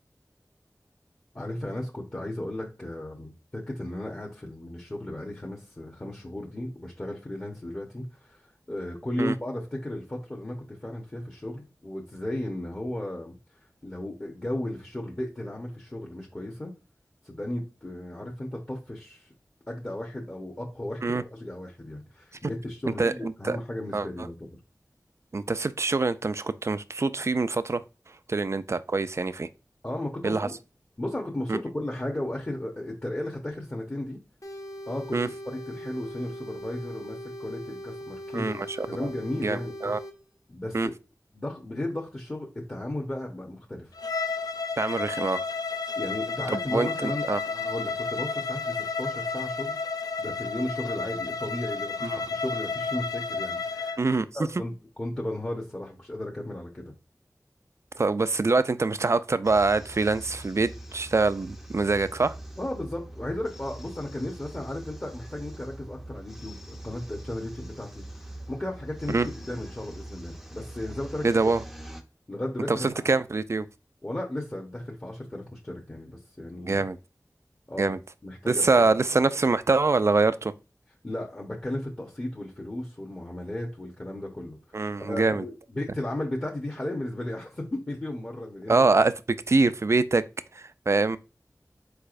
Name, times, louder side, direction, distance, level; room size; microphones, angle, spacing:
voice 1, 1.3-8.4 8.7-13.4 13.8-16.7 17.2-19.3 19.7-24.5 29.8-30.5 31.0-34.2 34.9-35.2 35.4-39.9 40.5-40.9 41.3-43.9 46.0-49.8 50.2-54.0 54.3-56.9 62.6-71.5 72.3-73.1 74.0-76.8 77.7-77.9 78.2-78.8 81.0-84.8 85.1-88.9, left 1 dB, 30° left, 1.0 m, -35 dB
voice 2, 23.0-23.6 23.9-24.1 25.3-27.8 28.3-29.5 30.2-30.5 31.5-31.6 35.1-35.3 38.3-38.9 39.4-40.0 40.7-40.9 44.8-45.4 46.5-47.4 52.0-52.2 54.0-54.3 58.0-62.4 69.1-69.3 71.2-71.6 72.7-73.7 76.6-77.0 77.8-78.0 78.5-80.5 84.7-85.4 88.7-90.2 90.6-91.2, right 3 dB, 45° right, 0.3 m, -24 dB
sound 1, 34.4-40.1, equal, 60° left, 0.9 m, -40 dB
Bowed string instrument, 43.9-54.0, left 4 dB, 75° left, 0.4 m, -32 dB
sound 2, 59.4-72.0, right 1 dB, ahead, 0.6 m, -43 dB
4.6 x 4.2 x 2.5 m
wide cardioid pair, 65°, 6 cm